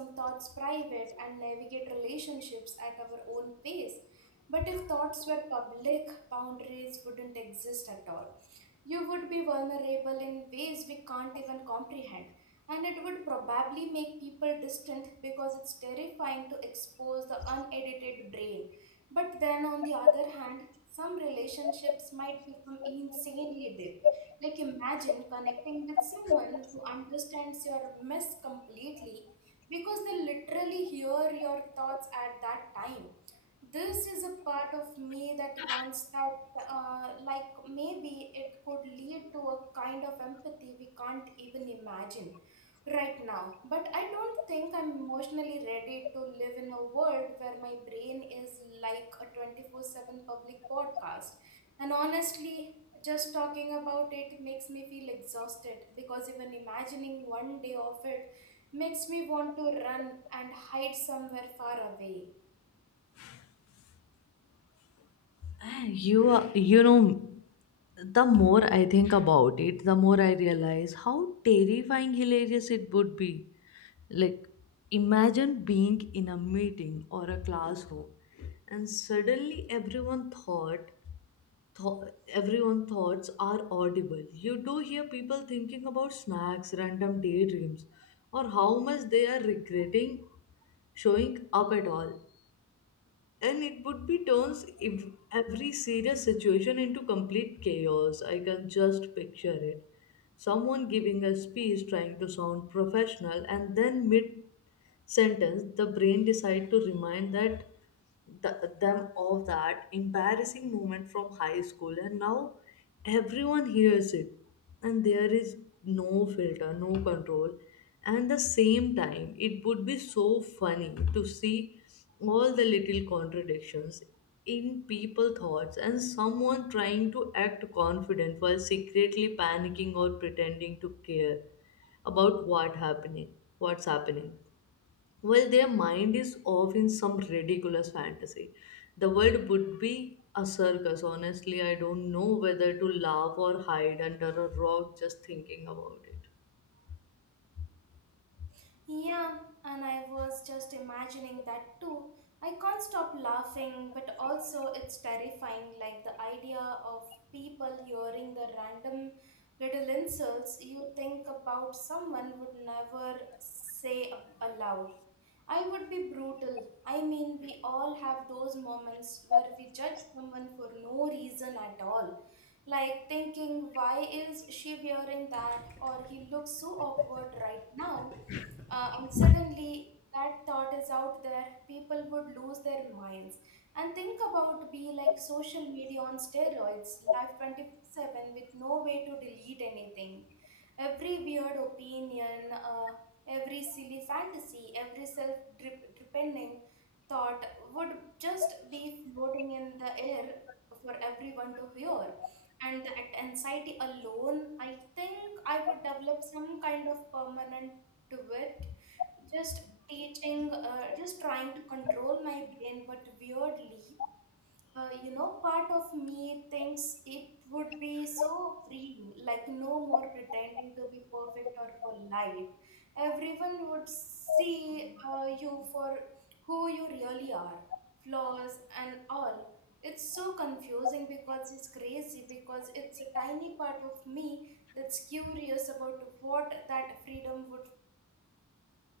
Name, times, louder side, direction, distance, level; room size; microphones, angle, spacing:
voice 1, 0.0-3.9 4.5-8.6 8.8-12.3 12.7-20.6 21.0-23.9 24.4-29.2 29.7-33.1 33.6-62.3 148.5-152.1 152.4-157.0 157.3-163.3 163.8-164.9 165.5-169.4 169.7-178.1 178.7-179.8 180.1-187.7 188.0-193.0 193.3-196.6 197.1-200.4 200.7-202.1 202.6-207.7 208.1-208.5 208.8-209.0 209.3-209.6 209.9-213.9 214.7-220.1 220.3-223.9 224.4-226.0 226.5-227.6 228.0-229.5 229.8-234.4 234.7-237.7, right 3 dB, 70° right, 1.2 m, -37 dB
voice 2, 22.8-23.2 23.6-23.7 24.0-24.1 26.3-26.4 35.6-35.8 63.2-63.4 65.6-67.4 68.0-73.5 74.1-74.5 74.9-78.1 78.4-80.9 81.8-87.8 88.3-90.2 91.0-92.2 93.4-99.8 100.5-104.4 105.1-107.6 108.3-112.5 113.0-114.3 114.8-117.6 118.0-121.7 122.2-124.0 124.5-131.5 132.0-133.3 133.6-134.4 135.2-146.0 169.3-169.4 178.3-178.5 179.2-179.3 210.2-210.3 218.2-218.3 221.3-221.4 224.3-224.4, left 8 dB, 75° left, 0.3 m, -28 dB
Gurgling, 175.3-180.0, left 1 dB, 15° left, 1.5 m, -53 dB
9.7 x 6.3 x 3.1 m
head